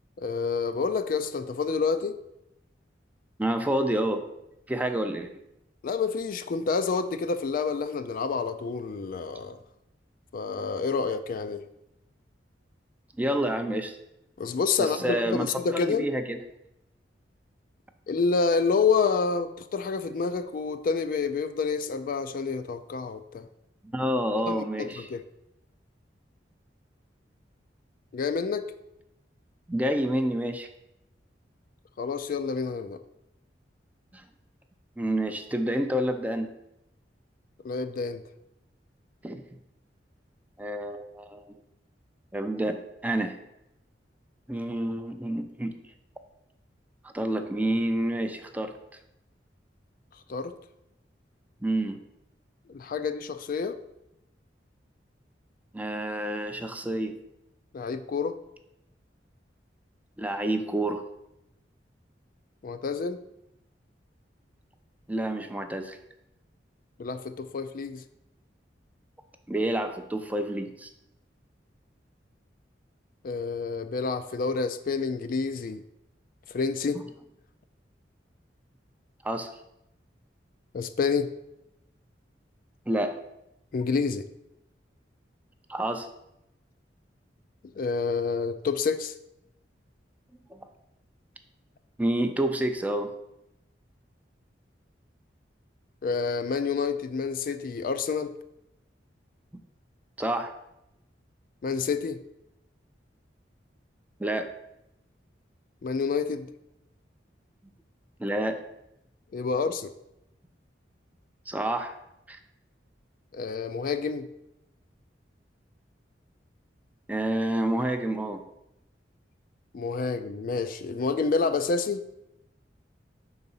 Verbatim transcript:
أه بقول لك يا اسطى، انت فاضي دلوقتي؟ انا فاضي اه في حاجة ولا ايه؟ لا مفيش، كنت عايز اودي كده في اللعبه اللي احنا بنلعبها على طول. أه فايه رايك يعني؟ يلا يا عم قشطة. بس بص، انا بس عندي آه، لعبه ما بسيطه تفكرني كده. بيها كده. ال- اللي هو بتختار حاجه في دماغك والتاني بي- بيفضل يسال بقى عشان يتوقعها وبتاع. اه اه فترة ماشي. كده جاي منك. جاي مني ماشي. خلاص يلا بينا نبدا. ماشي، تبدأ انت ولا ابدأ انا؟ لا ابدا انت. آه، ابدأ انا. مم، اختار لك مين؟ ماشي اخترت. اخترت. مم. الحاجه دي شخصيه؟ آه شخصية. لعيب كوره؟ لعيب كورة. معتزل؟ لا مش معتزل. بيلعب في التوب فايف ليجز؟ بيلعب في التوب فايف ليجز. أه بيلعب في دوري اسباني، انجليزي، فرنسي؟ حصل. اسباني؟ لا. انجليزي؟ حصل. آه، توب ستة؟ مي توب ستة اه. آه، مان يونايتد، مان سيتي، ارسنال؟ صح. مان سيتي؟ لا. مان يونايتد؟ لا. يبقى ارسنال. صح. آه، مهاجم؟ آه مهاجم اه. مهاجم ماشي. المهاجم بيلعب اساسي؟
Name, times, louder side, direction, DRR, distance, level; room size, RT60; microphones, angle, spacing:
voice 1, 0.2-2.2 5.8-9.6 10.3-11.6 14.4-16.0 18.1-23.4 24.5-25.2 28.1-28.7 32.0-33.0 37.6-38.2 50.3-50.5 52.7-53.8 57.7-58.4 62.6-63.2 67.0-68.0 73.2-75.8 76.5-77.0 80.7-81.3 83.7-84.3 87.8-89.1 96.0-98.3 101.6-102.2 105.8-106.5 109.3-109.9 113.3-114.3 119.7-122.0, left 5 dB, 50° left, 10 dB, 0.4 m, -28 dB
voice 2, 3.4-4.3 4.7-5.3 13.2-14.0 14.8-16.4 23.9-25.1 29.7-30.7 34.1-34.2 35.0-36.5 39.2-39.4 40.6-41.5 42.3-43.4 44.5-45.7 47.0-48.7 51.6-52.0 55.7-57.2 60.2-61.0 65.1-66.0 69.5-70.9 76.9-77.0 79.2-79.5 82.9-83.2 85.7-86.1 90.3-90.7 92.0-93.1 100.2-100.5 104.2-104.5 108.2-108.6 111.5-111.9 112.3-112.4 117.1-118.4, right 1 dB, 10° right, 7 dB, 0.4 m, -28 dB
5.6 x 4.0 x 5.5 m, 0.86 s
head